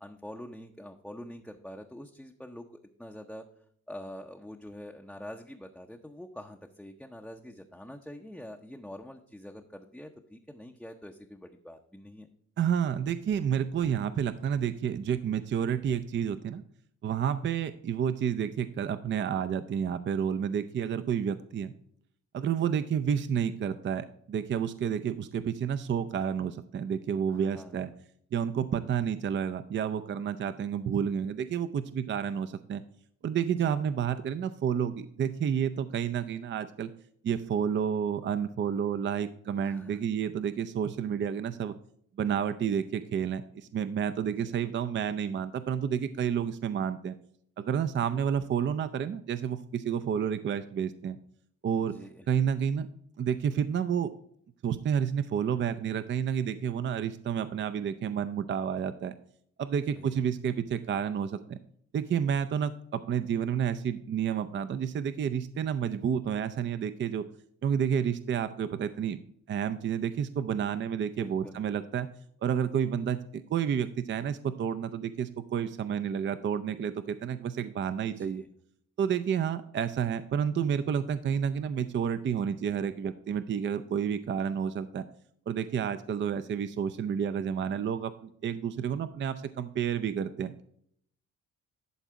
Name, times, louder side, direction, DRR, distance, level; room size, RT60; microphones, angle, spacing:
voice 1, 0.0-3.4 3.9-12.3 27.3-27.9 33.6-33.8 39.6-40.1 44.2-44.7 51.8-52.3 59.9-60.3 71.1-71.6 78.0-78.5, left 1 dB, ahead, 2 dB, 0.6 m, -46 dB
voice 2, 12.6-16.6 17.0-21.7 22.3-27.9 28.3-32.8 33.2-36.9 37.2-41.7 42.2-47.1 47.6-51.2 51.6-51.9 52.3-52.9 53.2-54.1 54.6-59.1 59.6-61.6 61.9-67.2 67.6-69.2 69.5-72.1 72.4-78.4 79.0-85.0 85.5-90.6, right 8 dB, 40° right, 12 dB, 0.5 m, -30 dB
11.0 x 4.1 x 4.6 m, 0.66 s
cardioid pair, 90°, 30 cm